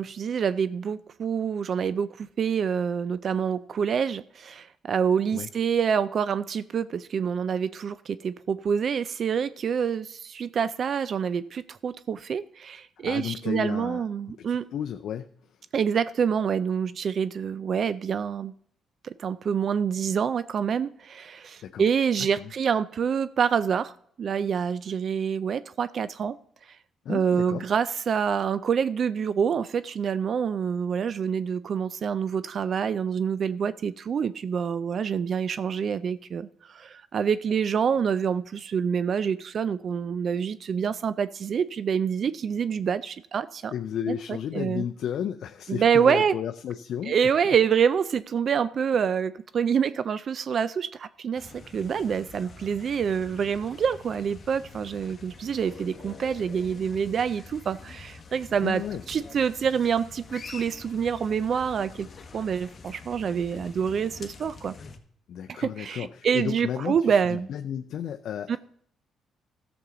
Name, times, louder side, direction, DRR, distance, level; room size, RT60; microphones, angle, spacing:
voice 1, 0.0-2.1 2.4-4.2 4.9-6.9 7.1-7.9 8.2-10.0 10.4-11.4 11.8-12.4 13.0-14.6 15.7-18.5 19.2-20.9 21.8-23.8 24.2-26.3 27.1-36.4 37.1-38.4 38.7-43.0 43.3-43.5 44.1-44.2 44.5-44.8 45.7-46.4 47.1-50.9 51.2-51.4 51.7-57.8 58.3-58.8 59.1-61.9 62.3-62.7 63.1-64.1 64.4-64.7 65.8-67.5 68.5-68.6, right 7 dB, 55° right, 15 dB, 0.4 m, -26 dB
voice 2, 13.0-15.3 21.6-21.9 22.3-22.5 27.0-27.7 43.7-47.2 58.6-59.0 65.3-68.6, left 9 dB, 70° left, 6 dB, 0.5 m, -33 dB
sound 1, 51.3-65.0, left 4 dB, 40° left, 1.2 m, -46 dB
14.0 x 7.0 x 3.9 m, 0.64 s
cardioid pair, 90°, 0 cm